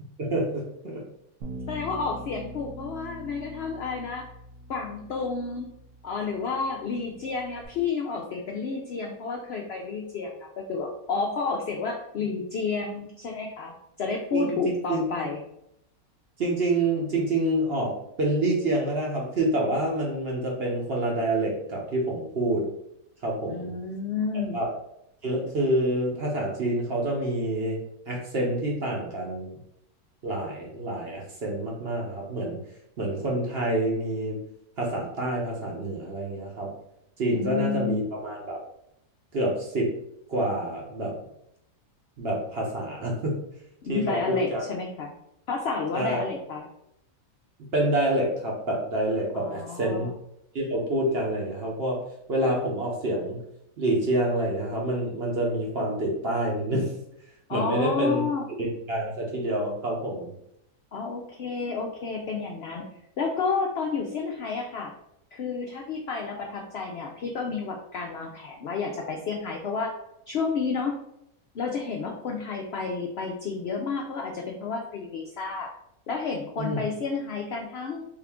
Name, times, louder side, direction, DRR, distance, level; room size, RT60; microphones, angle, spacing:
voice 1, 0.2-1.0 14.3-14.6 14.9-15.3 16.4-22.7 23.2-23.7 24.3-24.7 25.2-27.8 28.1-29.6 30.2-32.6 33.0-34.4 34.8-36.7 37.2-38.6 39.3-40.0 40.3-41.1 42.2-43.4 43.9-44.6 45.9-46.2 47.7-50.1 50.5-52.0 52.3-53.4 53.8-56.9 57.5-58.2 58.6-60.3 76.6-76.8, right 1 dB, 50° right, -2 dB, 0.8 m, -27 dB
Bass guitar, 1.4-7.7, right 1 dB, 85° right, 1.2 m, -43 dB
voice 2, 1.7-4.2 4.7-13.7 14.0-15.4 23.5-24.6 37.3-38.0 43.9-45.1 45.5-46.7 49.3-50.1 57.5-58.4 60.9-62.8 63.2-64.9 65.3-69.9 70.3-71.0 71.5-75.7 76.1-78.0, left 4 dB, 70° left, 1 dB, 0.6 m, -31 dB
3.6 x 2.4 x 3.4 m, 0.78 s
omnidirectional pair, 1.6 m